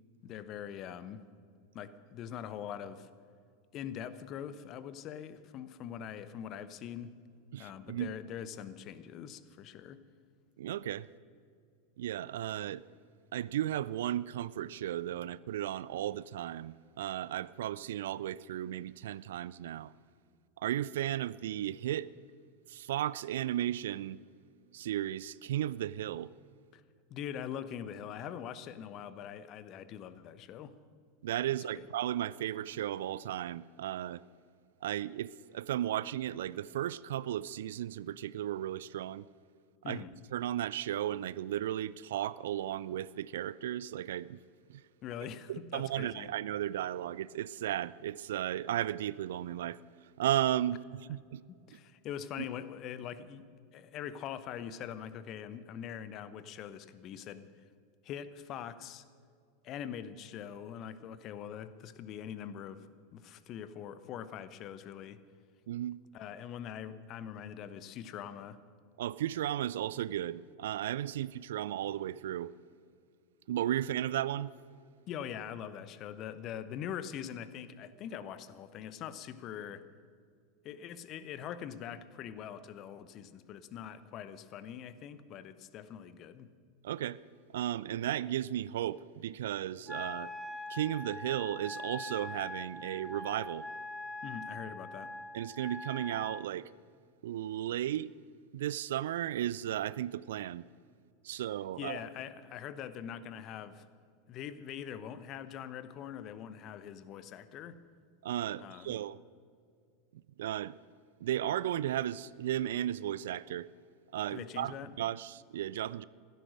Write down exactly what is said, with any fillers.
they're very, um, like, there's not a whole lot of in-depth growth, I would say, from, from what I, from what I've seen. Uh, but there, there is some changes for sure. Okay. Yeah. Uh, I do have one comfort show though, and I put it on all the time. Uh, I've probably seen it all the way through, maybe ten times now. Are you a fan of the hit Fox animation series King of the Hill? Dude, I love King of the Hill. I haven't watched it in a while, but I I, I do love that show. That is like probably my favorite show of all time. Uh, I if if I'm watching it, like the first couple of seasons in particular were really strong. Mm. I can turn on that show and like literally talk along with the characters. Like I really, someone and I, I know their dialogue. It's it's sad. It's uh, I have a deeply lonely life. Um, it was funny when it, like every qualifier you said, I'm like, okay, I'm I'm narrowing down which show this could be. You said hit Fox animated show, and like, okay, well that, this could be any number of three or four, four or five shows really. Mm-hmm. Uh, and one that I, I'm reminded of is Futurama. Oh, Futurama is also good. Uh, I haven't seen Futurama all the way through, but were you a fan of that one? Oh yeah, I love that show. The the the newer season, I think I think I watched the whole thing. It's not super. It, it's it, it harkens back pretty well to the old seasons, but it's not quite as funny, I think. But it's definitely good. Okay, um, and that gives me hope because uh, King of the Hill is also having a revival. Mm, I heard about that, and it's going to be coming out like late this summer. Is uh, I think the plan. So yeah, uh, I I heard that they're not going to have. They they either won't have John Redcorn or they won't have his voice actor. Uh, um, so uh, they are going to have his him and his voice actor. Uh, did they change Jonathan that? Josh, yeah, Jonathan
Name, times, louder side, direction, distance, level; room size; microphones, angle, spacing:
voice 1, 0.2-1.2 1.7-3.1 3.7-7.2 7.6-10.0 26.7-26.8 27.1-30.7 31.7-31.9 39.8-40.1 45.0-46.3 51.5-53.4 53.7-57.5 58.0-59.0 59.6-65.2 66.1-68.6 75.1-79.8 80.6-86.5 94.2-95.1 101.3-101.4 101.8-103.8 104.3-107.8 108.6-109.0 114.3-114.9, left 9 dB, 40° left, 0.9 m, -43 dB
voice 2, 7.5-8.1 10.6-11.1 12.0-12.8 13.3-19.9 20.6-22.1 22.7-24.2 24.7-26.3 31.2-34.2 34.8-39.3 39.9-40.0 40.3-44.4 44.7-44.8 45.5-49.8 50.2-51.4 65.7-66.0 69.0-72.5 73.5-74.5 86.8-87.2 87.5-90.3 90.7-93.6 95.3-96.7 97.2-98.1 98.5-100.6 101.2-102.0 108.2-109.2 110.4-110.8 111.2-113.7 114.1-116.0, right 12 dB, 60° right, 0.3 m, -35 dB
Wind instrument woodwind instrument, 89.9-96.5, left 2 dB, ahead, 0.6 m, -43 dB
16.0 x 12.5 x 6.4 m
figure-of-eight pair, 85°, 0 cm